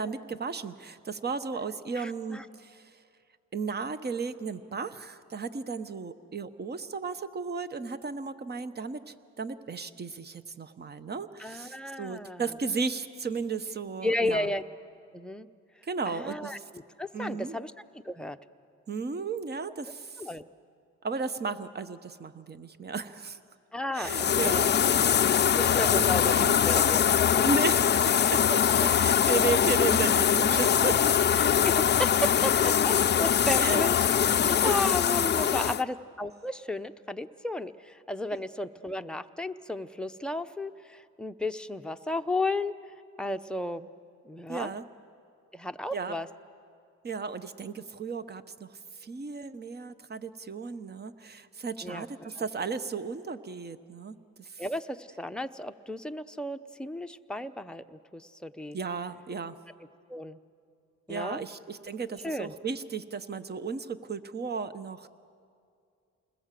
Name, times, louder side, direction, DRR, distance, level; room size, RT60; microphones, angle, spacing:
voice 1, 0.0-2.8 3.5-14.5 15.9-16.6 17.1-17.6 18.9-20.3 21.0-23.4 23.9-25.1 25.8-26.6 27.4-31.0 33.6-33.8 34.2-34.7 35.4-35.8 44.5-44.9 45.9-46.2 47.0-48.7 49.0-54.6 58.7-59.6 61.1-65.1, right 4 dB, 35° right, 12 dB, 1.1 m, -34 dB
voice 2, 2.0-2.4 11.4-12.5 14.0-14.6 15.1-15.5 16.1-16.6 17.0-18.4 20.2-20.4 23.7-24.1 24.4-24.6 25.5-27.5 31.3-34.0 34.4-42.7 43.2-43.9 44.3-44.7 45.5-46.3 51.8-52.5 54.6-58.8 60.1-60.4 61.1-61.4 62.2-62.5, left 2 dB, 5° left, 7 dB, 0.8 m, -33 dB
sound 1, 24.0-35.8, left 8 dB, 35° left, 0.5 m, -23 dB
28.5 x 21.0 x 7.6 m, 2.4 s
cardioid pair, 90°, 30 cm